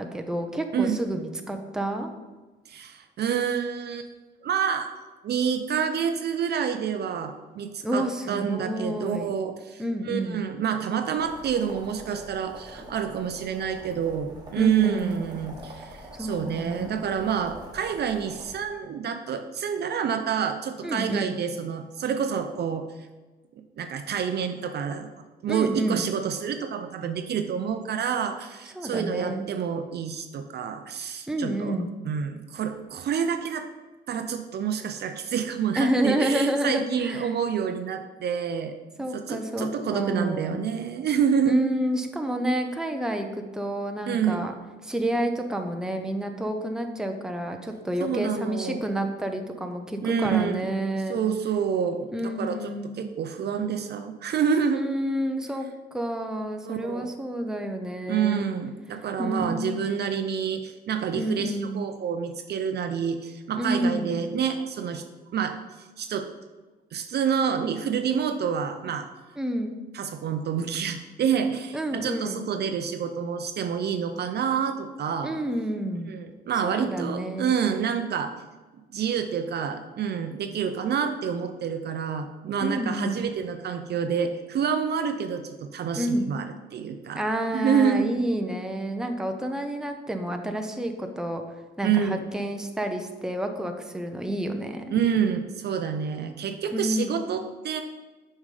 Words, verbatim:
だけど、結構すぐうん。見つかった？うーん、まあ、にかげつぐらいでは見つかおー、すったんだけごーい。ど、うんうん。うん、まあ、たまたまっていうのももしかしたらあるかもしれないけど、ううんうん。ん、そうね。だからまあ、海外に住んだと、住んだらまたちょっと海外うんうん。でその、それこそこう、なんか対面とか、うんもう一個仕うん。事するとかも多分できると思うから、そうそういうのやっだね。てもいいしとか、うんちょっと、うん。うん、これ、これだけだったらちょっともしかしたらきついかもなって最近思うようになって、そう、ちょ、そうか、ちょっと孤そう独なんだよか。ね。うーん、しかもね、海外行くと、なうんか、ん。知り合いとかもね、みんな遠くなっちゃうから、ちょっと余計そうな寂しくなの。ったりとかも聞くからうん、ね。そうそう。うだからちょっとん。結構不安でさ。うーん、そっか。それはそそうだよう。うね。ん。だからうまあ自分ん。なりになんかリフレッシュうん方法を見つけるなり、まあうん。海外でうん。ね、そのひ、まあ人、普通のリフルリモートはまあうん。パソコンと向き合って、うまあちょっとん。外出る仕事もしてもいいのかなとうか、ん。うん、まあそうだ割と、ね。うん、なんか自由っていうか、うん、できるかなって思ってるから、まあうなんか初めん。ての環境で不安もあるけどちょっと楽しみもあうん。るっていうか。ああ、いいね。なんか大人になっても新しいことなうんか発ん。見したりしてワクワクするのいいよね。うん、そうだね。結局仕うん。事って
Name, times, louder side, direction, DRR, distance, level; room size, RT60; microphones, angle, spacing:
voice 1, 0.0-2.1 7.8-9.3 9.8-10.4 14.6-15.2 16.1-17.0 20.8-21.3 25.5-26.0 28.7-29.4 31.3-31.9 35.8-37.3 39.0-40.6 41.5-44.5 44.8-51.2 52.1-53.0 54.7-58.5 59.2-59.6 61.1-61.8 63.6-64.1 69.4-69.8 71.7-72.4 75.2-76.1 76.6-77.5 82.6-83.2 86.0-86.2 87.1-91.4 91.8-94.9 96.7-97.1, right 1 dB, 5° right, 5 dB, 0.6 m, -29 dB
voice 2, 2.7-4.1 4.4-4.9 5.2-22.8 23.8-25.1 25.4-31.8 32.0-33.7 34.1-38.7 39.1-41.6 44.1-44.4 48.0-48.8 50.0-50.7 51.1-54.8 56.6-57.1 58.1-65.0 65.3-66.3 66.9-69.1 69.9-75.4 76.1-78.3 78.9-87.2 87.5-88.1 91.8-92.2 94.9-97.8, right 7 dB, 55° right, 7 dB, 0.5 m, -28 dB
sound 1, 11.2-18.6, equal, 20° right, 1.4 m, -45 dB
7.0 x 5.4 x 3.3 m, 1.2 s
cardioid pair, 90°, 20 cm